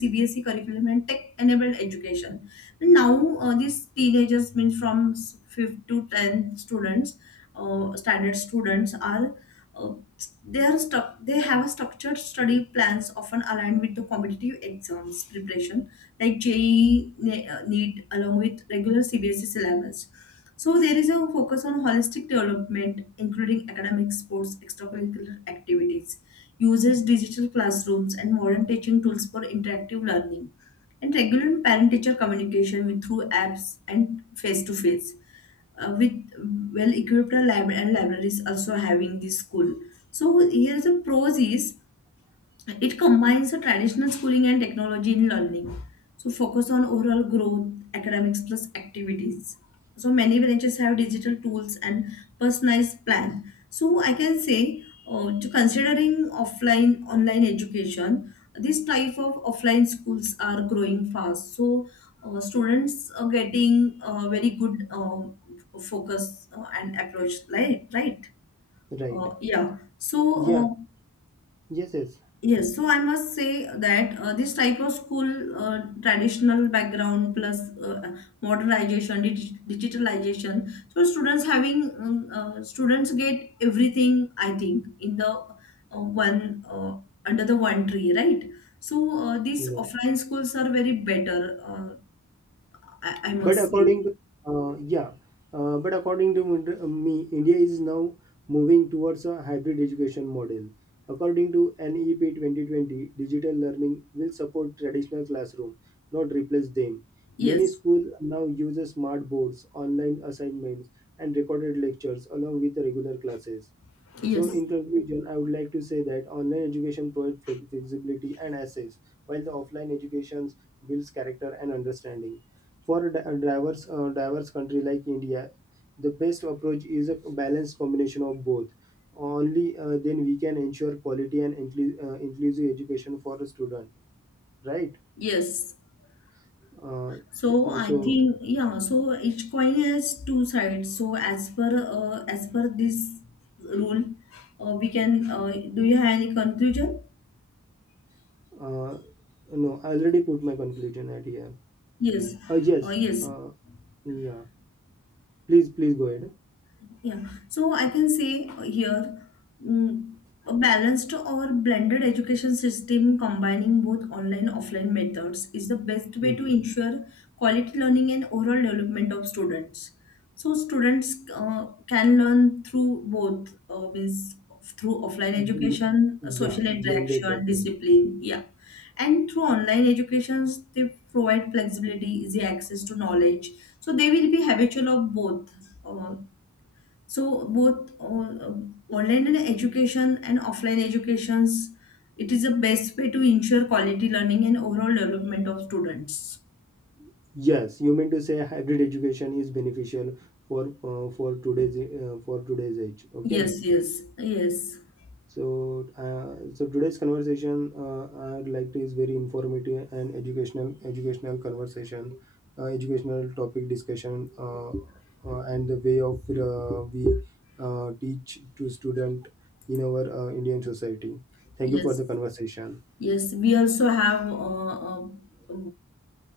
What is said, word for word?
C B S E curriculum and tech-enabled education. And now uh, these teenagers, means from s- fifth to tenth students, uh, standard students are uh, they are stuck. They have a structured study plans often aligned with the competitive exams preparation, like J E E, Ne- uh, NEET, along with regular C B S E syllabus. So there is a focus on holistic development, including academic, sports, extracurricular activities, uses digital classrooms and modern teaching tools for interactive learning, and regular parent-teacher communication with through apps and face-to-face. Uh, with well-equipped lab and libraries also having this school. So here is the pros is it combines the traditional schooling and technology in learning. So focus on overall growth, academics plus activities. So many branches have digital tools and personalized plan. So I can say uh, to considering offline online education, this type of offline schools are growing fast. So uh, students are getting uh, very good uh, focus uh, and approach, right? Right. Right. Uh, yeah. So. Yeah. Uh, Yes, yes. Yes, so I must say that uh, this type of school, uh, traditional background plus uh, modernization, dig- digitalization, so students having um, uh, students get everything. I think in the uh, one uh, under the one tree, right? So uh, these Yeah. offline schools are very better. Uh, I, I But must say. according to, uh, yeah, uh, but according to me, uh, me, India is now moving towards a hybrid education model. According to N E P twenty twenty, digital learning will support traditional classroom, not replace them. Many Yes. schools now use smart boards, online assignments, and recorded lectures along with the regular classes. So, Yes. in conclusion, I would like to say that online education provides flex- flexibility and access, while the offline education builds character and understanding. For a di- a diverse, uh, diverse country like India, the best approach is a balanced combination of both. Only uh, then we can ensure quality and inclu- uh, inclusive education for a student, right? Yes. Uh, So I so, think, yeah, so each coin has two sides. So as per uh, as per this rule, uh, we can. Uh, do you have any conclusion? uh, no, I already put my conclusion at here. Yes. Uh, Uh, yes. yes. Uh, yeah. Please, please go ahead. Yeah. So I can say here, mm, a balanced or blended education system combining both online and offline methods is the best way to Mhm. ensure quality learning and overall development of students. So students uh, can learn through both, uh, means through offline Ye- education, uh, Yeah, social blended interaction, method. discipline, yeah, and through online educations they provide flexibility, easy access to knowledge. So they will be habitual of both. Uh, so both uh, online and education and offline educations, it is the best way to ensure quality learning and overall development of students. Yes, you mean to say hybrid education is beneficial for uh, for today's uh, for today's age. Okay. Yes, yes, yes. So, uh, so today's conversation, uh, I'd like to is very informative and educational, educational conversation, uh, educational topic discussion, uh, uh, and the way of uh, we uh, teach to student in our uh, Indian society. Thank you for the Yes, conversation. yes. We also have uh, uh,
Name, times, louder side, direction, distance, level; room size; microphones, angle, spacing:
voice 1, 0.0-7.1 7.5-9.4 9.7-10.0 10.4-15.9 16.2-20.0 20.6-26.0 26.6-30.5 31.0-35.2 35.8-41.8 42.7-45.8 46.2-49.4 50.0-61.9 62.2-68.3 69.1-70.7 72.4-85.5 85.9-92.0 93.0-94.0 107.4-107.7 114.1-114.6 135.2-135.7 137.4-143.2 143.6-147.0 152.0-152.5 152.8-153.3 154.1-154.2 157.0-159.2 159.6-160.1 160.5-167.1 167.4-169.9 170.4-174.4 174.8-183.6 183.9-186.3 187.1-191.7 192.2-196.4 203.2-204.8 221.6-221.9 223.0-225.7, left 4 dB, 65° left, 0.5 m, -24 dB
voice 2, 68.9-69.2 70.4-70.7 71.7-72.1 89.6-89.9 93.4-94.1 94.4-95.2 95.5-98.2 98.5-100.7 101.1-105.7 106.1-107.0 107.4-110.8 111.2-113.6 114.3-118.9 119.3-120.5 120.8-122.4 122.9-125.5 126.0-128.7 129.2-133.9 134.6-135.0 136.8-137.2 137.6-138.1 148.5-149.0 149.5-151.5 152.5-152.9 153.2-153.5 154.0-154.4 155.5-156.3 166.2-166.5 175.3-175.8 176.2-177.6 197.0-203.5 205.4-212.2 212.6-214.8 215.2-217.2 217.6-219.3 219.7-221.2 221.6-222.8, right 1 dB, 15° right, 0.6 m, -27 dB
3.1 x 2.0 x 2.4 m
head